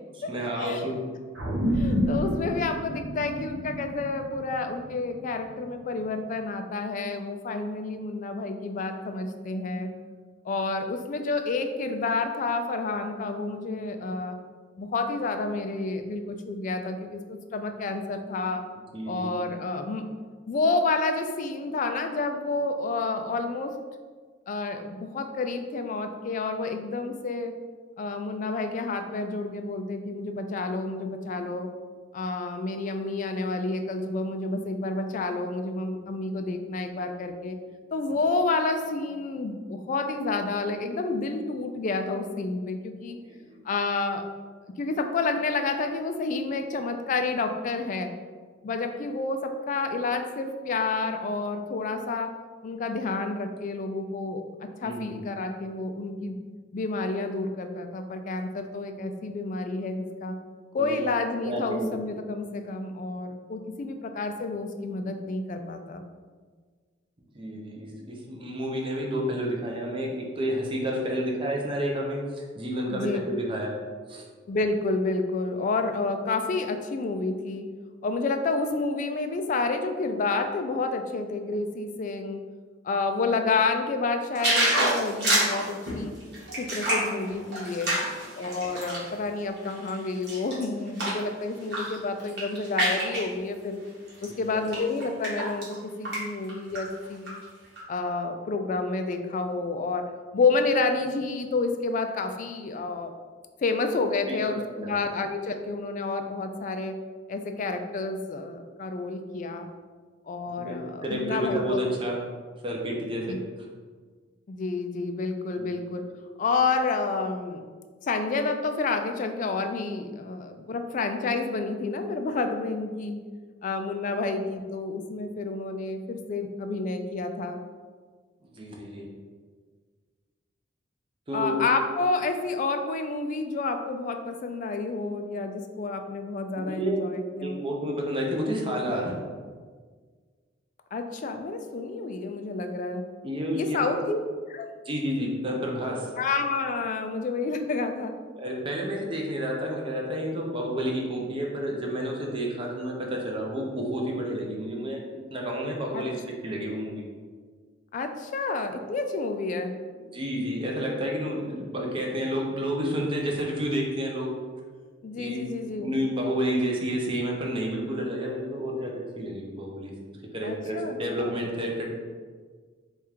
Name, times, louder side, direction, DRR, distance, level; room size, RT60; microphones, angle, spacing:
voice 1, 0.3-1.0 18.9-19.3 43.1-43.6 54.8-55.2 60.8-61.0 61.4-62.1 67.3-73.8 74.1-74.2 94.5-94.6 104.3-104.5 104.7-105.0 110.6-112.2 112.6-113.4 115.6-115.7 128.4-129.1 131.3-131.6 136.6-137.1 137.4-139.2 143.2-143.9 144.8-146.2 148.4-157.1 160.1-164.3 165.2-170.0 170.3-171.9, equal, 30° right, -1 dB, 0.6 m, -30 dB
sound 1, 1.4-6.1, equal, 75° right, 1.0 m, -30 dB
voice 2, 1.7-9.9 10.4-14.4 14.8-18.6 19.1-20.0 20.5-23.7 24.5-27.5 28.0-31.7 32.1-37.6 37.9-43.2 43.7-44.2 44.8-48.1 48.6-52.3 52.6-56.4 56.7-60.3 60.7-66.0 72.9-73.2 74.5-77.7 78.0-82.4 82.8-86.2 86.6-87.9 88.4-93.8 94.2-97.4 97.9-100.1 100.3-103.1 103.6-107.0 107.3-109.7 110.3-111.8 113.3-113.4 114.5-116.1 116.4-117.6 118.0-123.2 123.6-127.6 131.3-137.6 140.9-143.0 143.5-144.2 144.5-144.7 146.2-148.1 155.9-156.0 157.9-159.7 165.0-165.9 170.4-171.3, left 3 dB, 45° left, 7 dB, 0.3 m, -29 dB
sound 2, 84.3-89.1 89.6-91.2 91.6-91.9 92.2-93.3 94.1-94.2 94.7-95.7 96.0-96.2 96.5-97.3 97.8-97.9, right 1 dB, 60° right, 1.3 m, -27 dB
3.4 x 2.4 x 4.5 m, 1.5 s
head